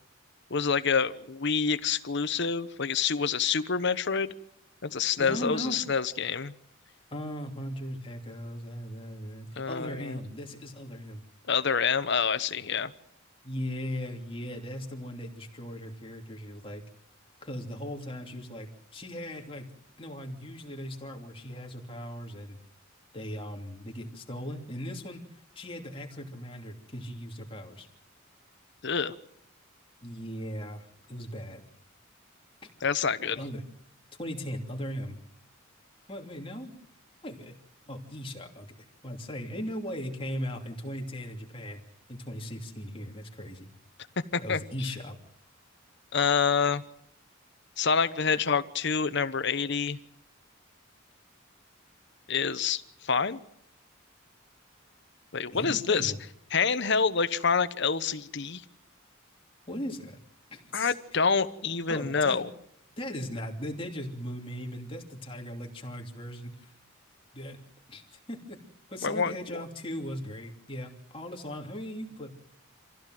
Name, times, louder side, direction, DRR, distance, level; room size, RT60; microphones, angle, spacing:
voice 1, 0.5-4.3 4.8-6.5 9.6-10.2 11.5-12.9 28.8-29.1 32.8-33.4 44.3-44.9 46.1-46.8 47.8-50.0 52.3-53.4 55.3-56.1 56.5-58.6 60.7-62.5 69.0-69.6, left 5 dB, 60° left, 12 dB, 1.0 m, -27 dB
voice 2, 5.2-5.8 7.1-11.2 13.4-16.8 17.4-19.7 20.0-22.6 23.1-25.2 25.5-27.9 30.0-31.6 33.4-33.6 34.2-35.2 36.1-36.7 37.2-37.5 37.9-41.8 42.1-43.7 44.4-45.2 55.5-56.2 59.7-60.2 60.5-60.9 61.9-62.4 63.0-66.7 67.3-67.6 67.9-68.6 68.9-72.3, equal, 25° left, 2 dB, 2.9 m, -38 dB
25.5 x 15.5 x 7.7 m, 0.73 s
head